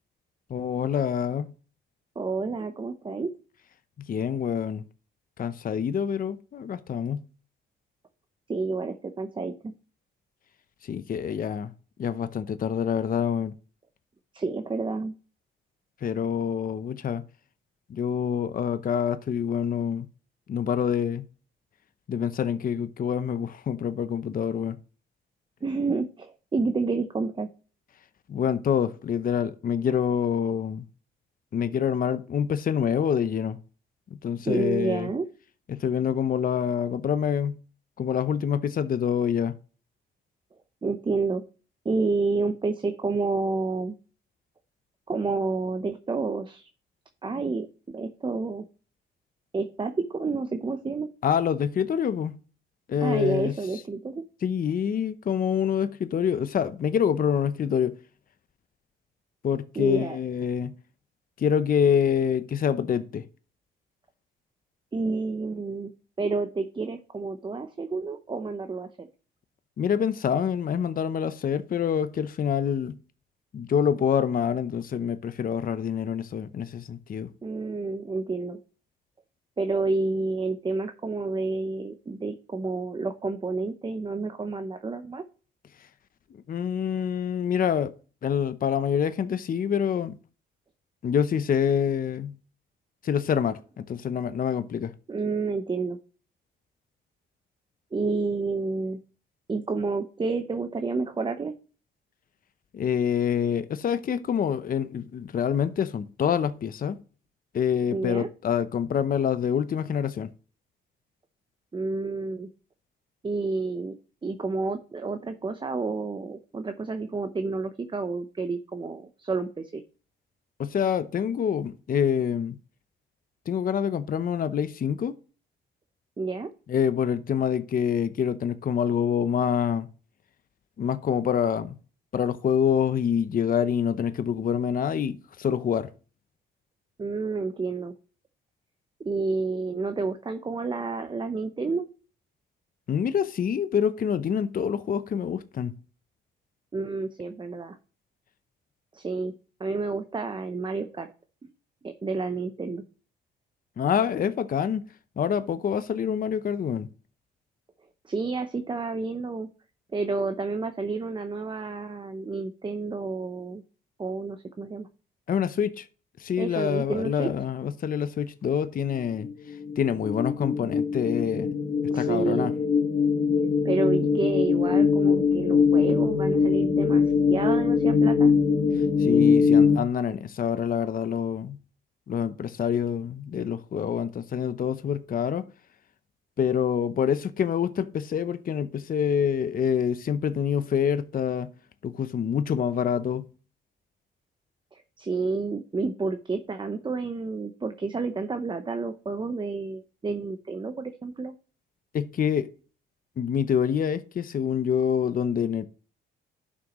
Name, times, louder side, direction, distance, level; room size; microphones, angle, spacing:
voice 1, 0.5-1.5 4.1-4.8 5.4-7.2 10.8-11.7 12.0-13.5 16.0-17.2 17.9-20.1 20.5-21.2 22.1-24.8 28.3-30.8 31.5-33.6 34.2-35.1 35.7-37.6 38.0-39.5 51.2-52.4 52.9-53.5 54.4-58.0 59.4-60.7 61.4-63.2 69.8-73.0 73.5-77.3 86.5-87.9 88.2-90.1 91.0-92.4 93.0-94.9 102.7-107.0 107.5-110.3 120.6-122.6 123.5-125.2 126.7-129.9 130.8-131.8 132.1-135.9 142.9-145.7 153.8-154.8 155.2-156.9 165.3-165.9 166.2-169.3 169.8-171.6 172.0-172.5 179.0-181.6 182.1-185.4 186.4-191.5 191.8-193.3 201.9-202.5 203.2-205.7, left 8 dB, 45° left, 0.7 m, -26 dB
voice 2, 2.2-3.3 8.5-9.7 14.3-15.1 25.6-27.5 34.5-35.3 40.8-41.4 41.8-43.9 45.1-46.7 47.2-47.7 47.9-48.6 49.5-51.1 53.0-54.2 59.8-60.2 64.9-65.9 66.2-69.1 77.4-78.6 79.6-85.2 95.1-96.0 97.9-99.0 99.5-101.5 107.9-108.3 111.7-112.5 113.2-113.9 114.2-119.8 126.2-126.5 137.0-137.9 139.0-141.9 146.7-147.8 148.9-149.3 149.6-151.1 151.4-151.5 151.8-152.8 158.0-159.5 159.9-163.6 164.0-164.9 166.4-167.3 171.9-172.5 173.6-177.0 177.3-178.4 194.7-201.3, right 3 dB, 25° right, 0.8 m, -29 dB
sound 1, 169.2-179.8, left 5 dB, 65° left, 1.8 m, -22 dB
11.0 x 6.2 x 3.0 m
cardioid pair, 90°, 20 cm